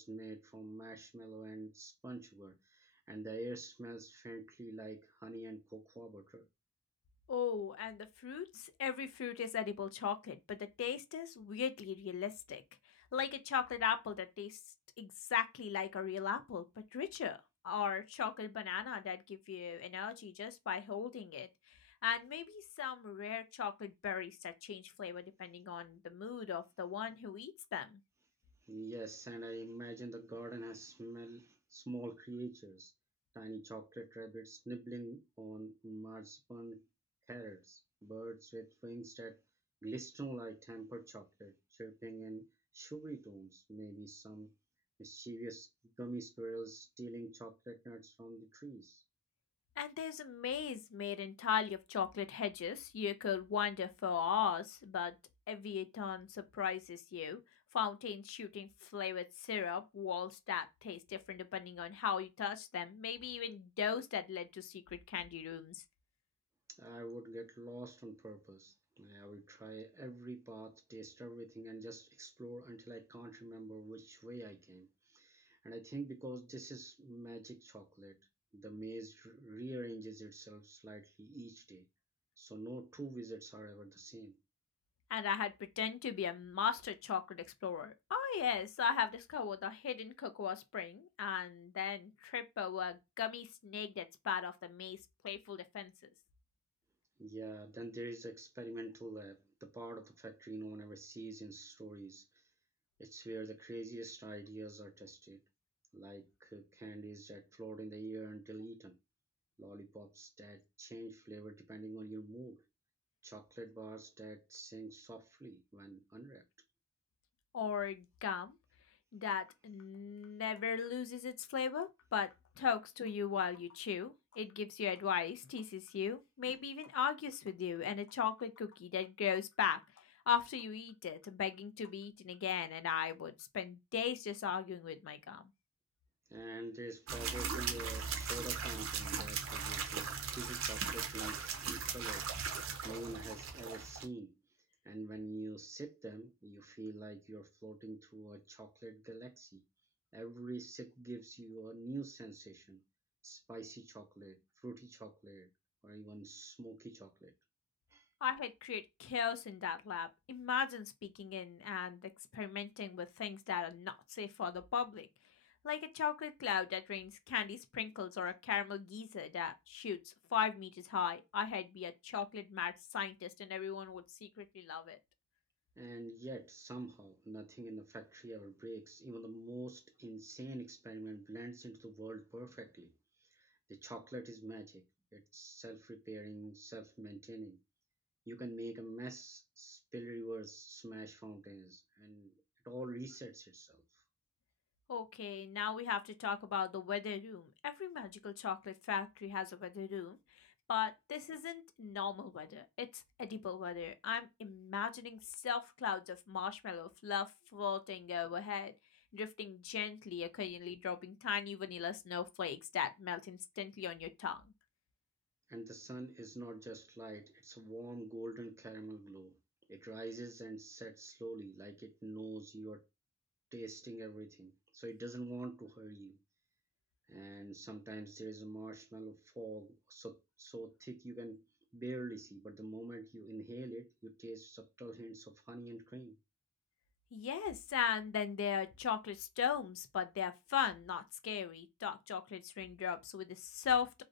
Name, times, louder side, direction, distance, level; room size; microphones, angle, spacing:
voice 1, 0.0-6.5 28.7-32.9 33.3-36.9 37.3-39.4 39.8-44.5 45.0-45.7 46.0-49.0 66.7-78.3 78.5-81.8 82.4-84.4 97.2-102.2 103.0-105.4 105.9-109.0 109.6-112.6 113.2-116.4 136.3-142.4 142.8-144.4 144.8-149.6 150.1-152.8 153.2-155.5 155.8-157.3 157.9-158.1 175.8-182.9 183.2-184.8 185.1-187.6 188.3-192.3 192.6-193.8 215.5-219.4 219.7-222.9 223.5-226.2 227.1-231.5 231.7-236.2, right 2 dB, 15° right, 0.3 m, -47 dB
voice 2, 7.3-12.6 13.1-14.6 15.0-16.7 16.9-17.4 17.6-21.5 22.0-28.0 49.8-55.2 55.5-57.4 57.7-65.8 85.1-95.0 95.2-95.9 117.5-118.6 119.1-122.3 122.6-135.5 158.2-165.1 165.6-175.0 194.9-208.7 209.1-214.4 237.1-244.0, left 8 dB, 75° left, 0.3 m, -38 dB
sound 1, 137.1-144.1, right 6 dB, 80° right, 0.4 m, -39 dB
2.5 x 2.1 x 2.5 m
head